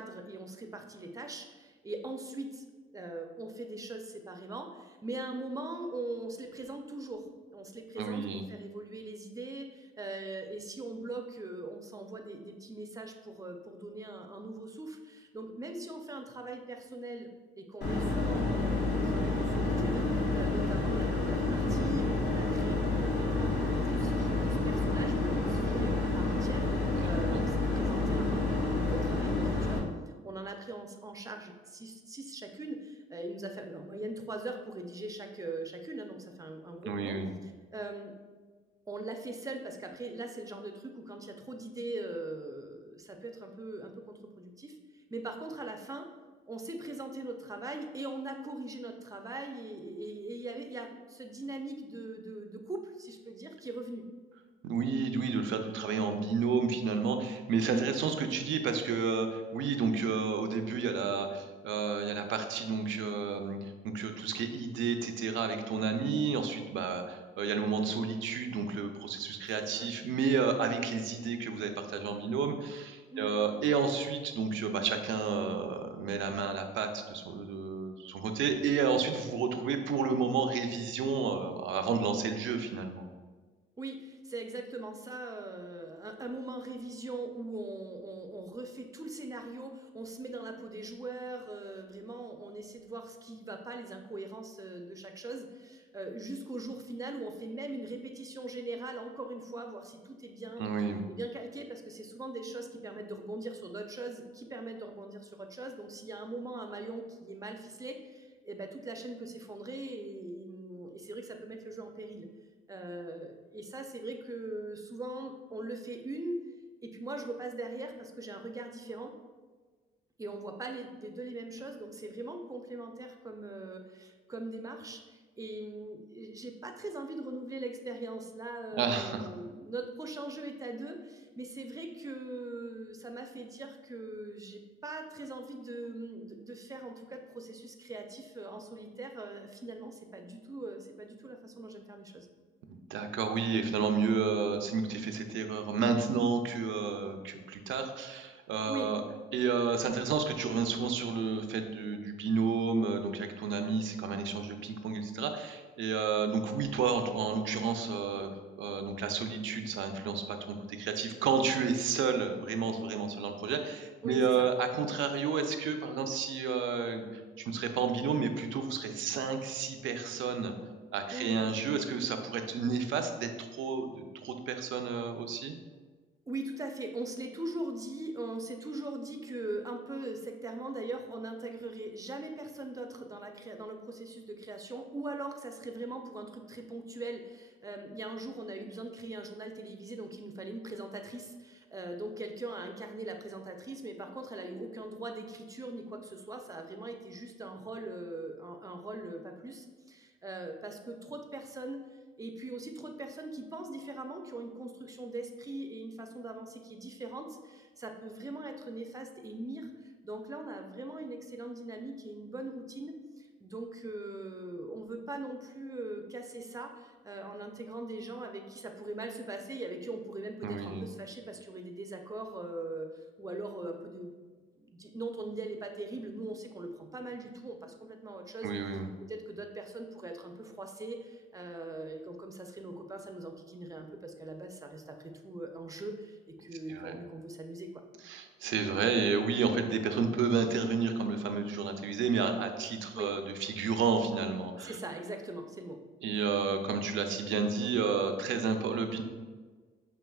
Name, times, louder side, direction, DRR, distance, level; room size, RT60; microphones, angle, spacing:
voice 1, 0.0-2.6 2.9-17.3 17.6-29.8 30.2-37.2 37.4-38.1 38.9-46.1 46.5-54.1 57.7-57.9 69.5-69.9 73.1-73.3 83.8-100.6 101.1-112.3 112.7-116.4 116.8-119.1 120.2-142.3 148.6-148.9 164.0-164.4 171.1-171.4 176.3-224.2 224.6-228.5 229.1-237.7 242.9-243.1 244.6-245.8, right 2 dB, 15° right, 4 dB, 0.5 m, -41 dB
voice 2, 8.0-8.4 27.0-27.5 36.9-37.3 54.6-83.1 100.6-101.0 128.8-129.3 142.9-149.0 149.3-158.3 158.6-170.5 170.9-175.5 220.4-220.8 228.4-228.9 236.7-236.9 238.0-244.8 246.0-249.0, right 5 dB, 75° right, 7 dB, 0.5 m, -31 dB
sound 1, 17.8-29.8, left 2 dB, 65° left, 1.5 m, -29 dB
5.9 x 2.9 x 2.3 m, 1.4 s
cardioid pair, 90°, 20 cm